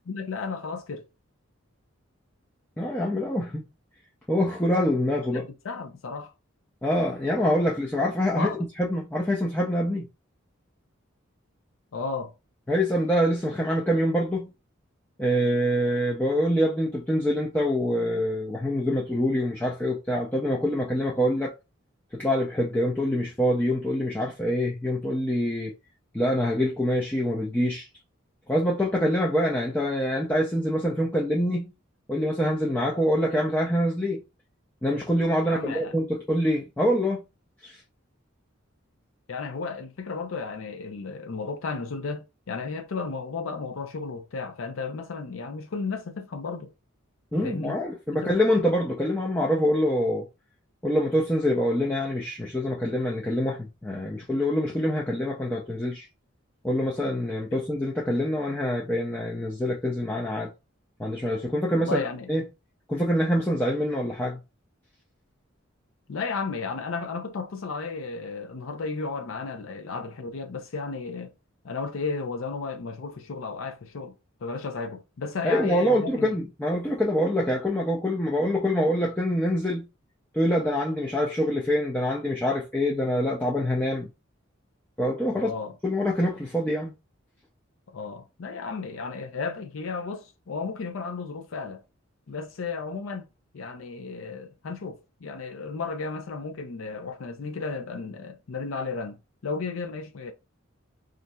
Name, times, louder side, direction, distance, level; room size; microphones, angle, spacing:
voice 1, 0.1-1.0 5.3-6.3 8.3-8.5 11.9-12.3 35.4-35.9 39.3-46.7 47.4-47.8 57.5-57.6 61.8-62.3 66.1-71.3 71.6-74.1 74.4-76.4 85.3-85.7 87.9-91.8 92.3-93.3 93.5-99.2 99.4-100.3, left 4 dB, 80° left, 0.5 m, -33 dB
voice 2, 2.8-3.6 4.3-5.5 6.8-8.5 8.8-10.1 12.7-14.5 15.2-21.5 22.1-25.7 26.1-27.9 28.5-31.7 32.1-34.2 34.8-37.2 37.6-37.8 47.3-50.3 50.8-56.1 56.6-60.5 61.0-62.0 62.3-62.4 62.9-64.4 75.4-79.9 80.3-84.1 85.0-85.5 85.8-86.9, equal, 10° left, 0.4 m, -25 dB
4.0 x 2.5 x 2.2 m
head